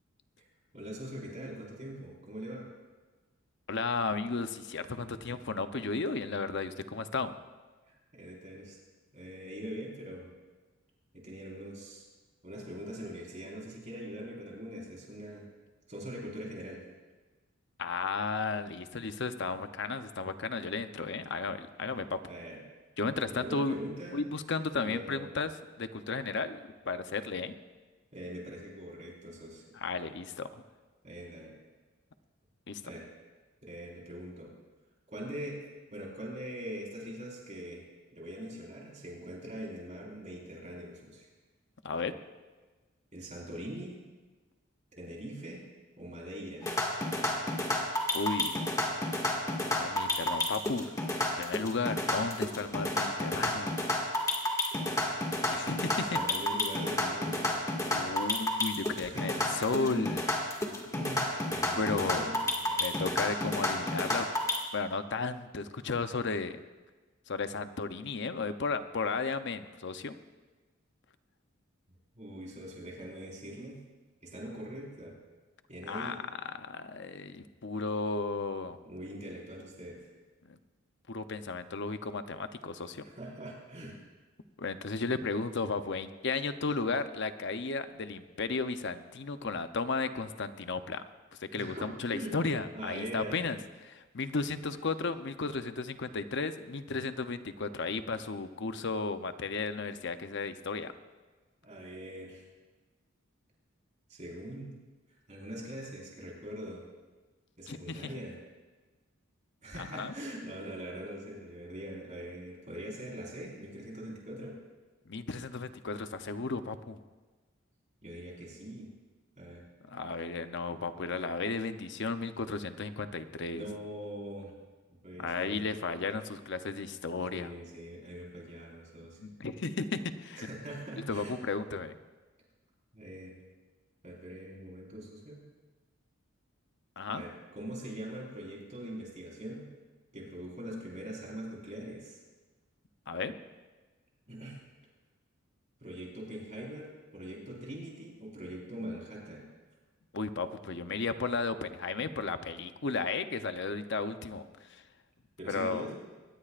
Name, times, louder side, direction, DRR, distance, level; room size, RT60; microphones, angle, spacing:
voice 1, 0.7-2.7 8.1-8.8 9.1-10.3 11.2-12.0 12.4-15.5 15.9-16.8 22.2-22.6 23.3-24.2 24.8-25.3 28.1-29.6 31.0-31.5 32.8-33.1 33.6-34.5 35.1-35.6 35.9-37.8 38.1-41.3 43.1-43.9 44.9-45.6 46.0-46.7 56.1-57.6 57.8-58.1 59.0-60.1 60.9-61.2 61.5-62.8 72.1-73.8 74.2-75.1 75.7-76.1 78.8-80.1 83.0-84.0 89.4-89.6 91.6-92.3 92.7-93.4 101.6-102.4 104.1-104.7 105.1-106.8 107.6-108.3 109.6-114.5 118.0-118.9 119.4-119.6 123.5-124.5 125.0-125.7 127.3-129.2 130.4-131.3 132.9-133.3 134.0-135.4 137.1-139.7 140.1-142.2 144.3-144.6 145.8-149.4 155.4-156.0, equal, 35° right, -3 dB, 4.9 m, -42 dB
voice 2, 3.7-7.3 17.8-22.2 23.0-23.8 24.1-25.5 25.8-27.5 29.7-30.6 32.7-32.8 41.8-42.1 48.1-48.6 49.7-51.0 51.4-53.7 55.5-56.2 57.9-60.2 60.5-60.8 61.8-62.3 62.8-64.3 64.7-66.5 67.3-70.1 75.9-76.2 76.6-78.8 80.4-80.6 81.1-83.0 84.6-91.0 91.4-100.9 107.7-108.1 109.8-110.1 115.1-117.0 119.9-123.6 125.2-127.5 129.2-130.5 131.1-132.0 137.0-137.2 143.1-143.3 150.1-154.8 155.5-155.9, left 4 dB, 60° left, 10 dB, 0.7 m, -34 dB
sound 1, 46.6-64.6, left 1 dB, 15° left, 2.0 m, -31 dB
22.0 x 20.0 x 2.5 m, 1.3 s
head